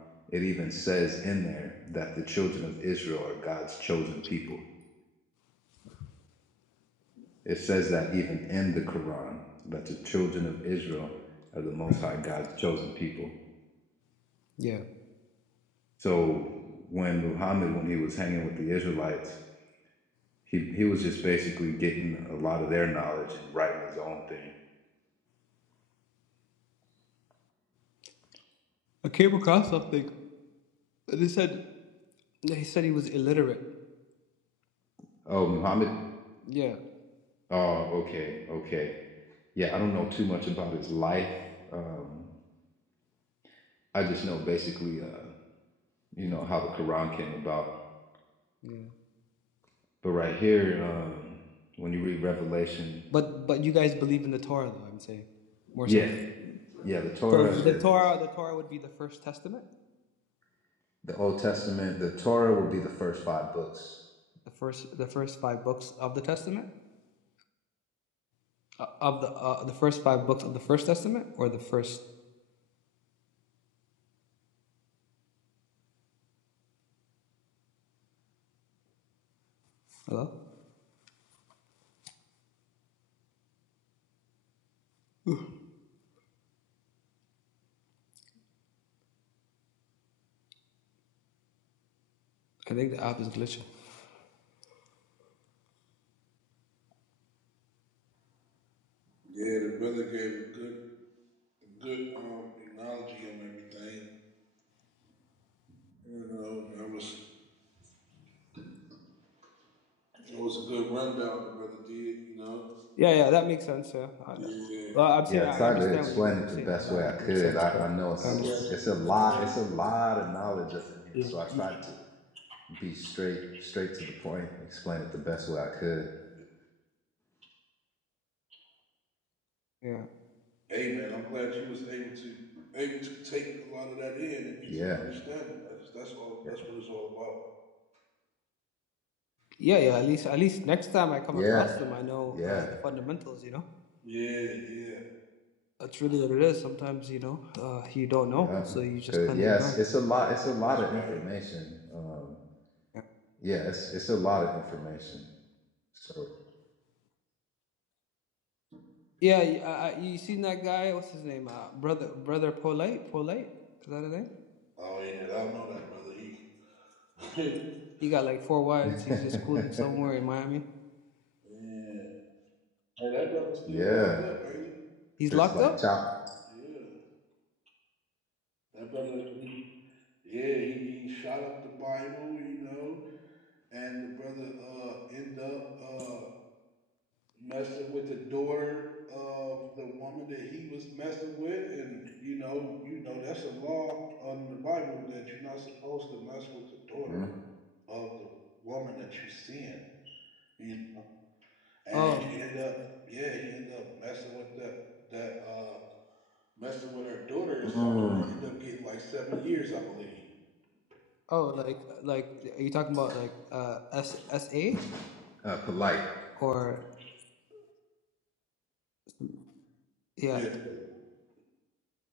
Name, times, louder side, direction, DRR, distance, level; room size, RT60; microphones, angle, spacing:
voice 1, 0.3-4.6 7.5-11.1 11.5-13.3 16.0-16.5 16.9-19.4 20.5-24.5 35.3-35.9 37.5-38.9 39.6-41.3 41.7-42.3 43.4-43.6 43.9-45.3 46.2-47.7 50.0-51.4 51.8-53.0 55.9-56.1 56.8-57.8 61.1-64.0 115.3-121.9 122.8-126.1 134.7-135.0 141.3-141.6 142.3-142.7 148.3-148.6 149.1-152.4 153.4-155.3 156.1-156.2 168.8-169.6 173.7-174.2 175.3-176.0 197.1-197.3 207.7-208.3 209.3-209.4 214.7-215.1 215.4-216.0, left 1 dB, 10° left, 0 dB, 1.0 m, -30 dB
voice 2, 29.0-30.1 31.1-31.6 32.4-33.6 36.4-36.8 48.6-48.9 53.1-55.2 55.7-56.0 56.5-56.9 57.3-59.6 64.6-66.7 68.8-72.0 80.1-80.3 85.3-85.5 92.7-94.1 113.0-114.5 114.9-117.8 118.2-118.5 121.1-121.6 129.8-130.1 139.6-143.6 145.8-148.5 148.7-149.7 152.9-153.0 159.2-163.5 163.9-164.3 168.0-170.6 175.2-175.7 201.9-202.2 211.3-214.8 216.4-216.8 219.2-219.3 220.2-220.4, left 12 dB, 85° left, 12 dB, 0.5 m, -29 dB
voice 3, 99.2-100.8 101.6-104.0 105.7-107.2 107.8-107.9 108.5-109.0 109.4-109.5 110.1-112.8 114.3-115.0 116.9-117.5 118.2-118.8 119.3-119.4 124.0-124.1 130.7-137.4 144.0-145.0 150.6-151.2 164.8-167.6 168.0-168.1 171.4-172.1 173.0-174.7 176.5-176.9 178.7-179.6 180.2-183.4 183.7-186.3 187.4-197.3 197.9-198.3 198.6-199.8 200.0-200.2 200.6-201.0 201.4-202.7 203.1-204.7 205.1-205.8 206.6-210.3 210.9-211.0 217.0-217.1 217.5-217.6 220.3-220.8, equal, 20° right, -3 dB, 3.5 m, -38 dB
13.5 x 8.1 x 3.6 m, 1.2 s
cardioid pair, 90°, 30 cm